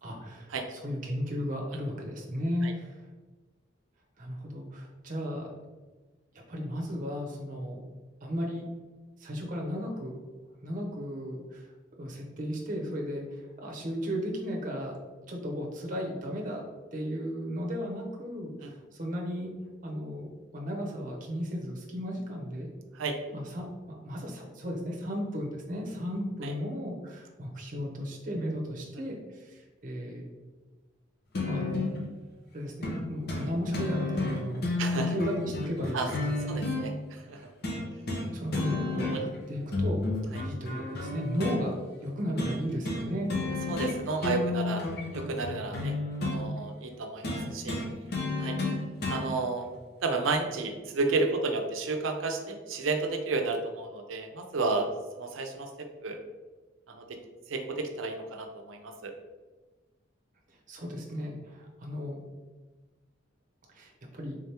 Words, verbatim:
あ、はい。そういう研究があるわけですね。はい。なるほど。じゃあ、やっぱりまずは、その、あんまり最初から長く長く、う設定して、それで、あ、集中できないから、ちょっともう辛い、ダメだっていうのではなく、うん。そんなにあの、ま、長さは気にせず、隙間時間で、はい。ま、さままずはさそうですね、さんぷんですね。さんぷはい。んを目標として、目処としうん。て、ええまあ、あれですね、うん、何も喋らないで、あの、呼吸だけしておけばいいんであ、すね。そうですね。そのをうん。やっていくとはい。いいというわけですね。脳が良くなるといいですよね。そうです。脳が良くなら良くなるならね、あの、いいと思いますし、はい。あの、多分毎日続けることによって習慣化して、自然とできるようになると思うので、まずはその最初のステップ、あの、でき成功できたらいいのかなと思います。そうですね。あのやっぱり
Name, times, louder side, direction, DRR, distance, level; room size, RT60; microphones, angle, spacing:
voice 1, 0.0-2.9 4.2-5.5 6.5-7.8 8.2-8.6 9.2-10.2 10.6-11.6 12.0-13.2 13.6-15.0 15.3-16.6 16.9-19.5 19.8-22.7 23.3-23.7 24.0-29.2 29.5-30.2 31.5-31.8 32.5-34.7 34.9-36.5 38.3-40.0 40.4-43.3 60.7-62.2 63.7-64.4, equal, 40° right, 0 dB, 0.7 m, -35 dB
sound 1, 31.3-32.0 32.8-33.0 33.3-33.5 33.7-36.8 37.6-38.3 38.5-39.4 39.7-41.6 42.4-42.6 42.8-43.0 43.3-43.9 44.2-46.4 47.2-49.2 50.2-50.3, left 3 dB, 50° left, 0.7 m, -31 dB
voice 2, 34.8-35.2 35.9-36.1 36.5-37.5 40.3-40.4 43.7-45.9 46.2-47.8 48.4-48.6 49.1-49.7 50.0-54.9 55.1-56.2 56.9-57.0 57.5-59.1, right 3 dB, 80° right, 5 dB, 0.5 m, -32 dB
3.6 x 3.4 x 2.9 m, 1.3 s
head